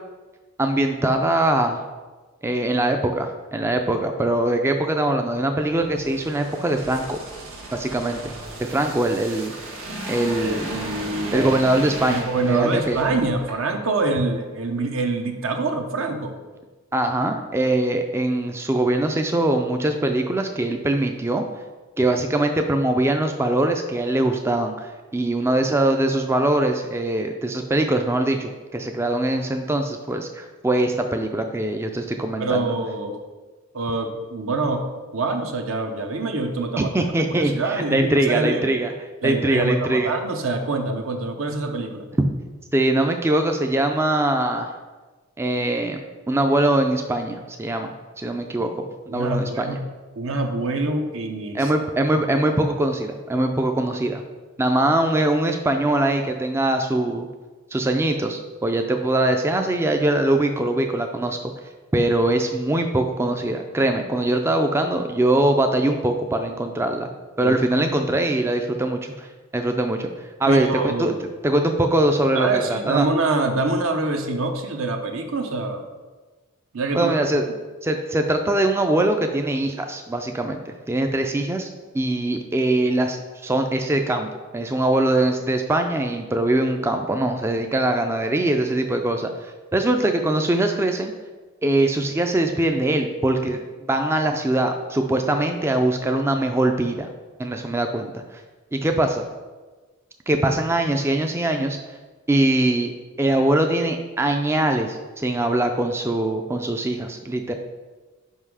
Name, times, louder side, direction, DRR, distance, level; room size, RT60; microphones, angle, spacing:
voice 1, 0.6-1.8 2.4-7.2 7.7-8.3 8.6-9.5 10.1-10.7 11.3-13.0 16.9-21.4 22.0-32.7 36.8-38.9 39.2-40.1 42.7-44.7 45.4-46.0 46.3-47.9 48.2-48.7 49.1-49.8 51.5-54.2 54.6-57.3 57.7-61.5 61.9-67.1 67.4-71.1 71.4-73.1 76.9-77.4 77.8-81.7 81.9-91.1 91.6-93.6 93.9-97.1 97.4-98.4 98.7-99.2 100.3-101.8 102.3-102.9 103.2-107.5, right 1 dB, 10° right, 5 dB, 0.3 m, -22 dB
sound 1, 5.6-13.9 14.3-14.4, right 2 dB, 90° right, 1.4 m, -36 dB
voice 2, 10.4-11.6 12.1-16.4 32.4-33.2 33.7-34.9 35.1-36.9 37.4-38.7 39.2-42.1 49.1-49.8 50.2-51.7 52.1-52.2 67.4-67.8 70.5-71.2 72.3-75.8 76.7-77.1, right 3 dB, 70° right, 5 dB, 0.8 m, -25 dB
5.5 x 5.1 x 4.8 m, 1.3 s
head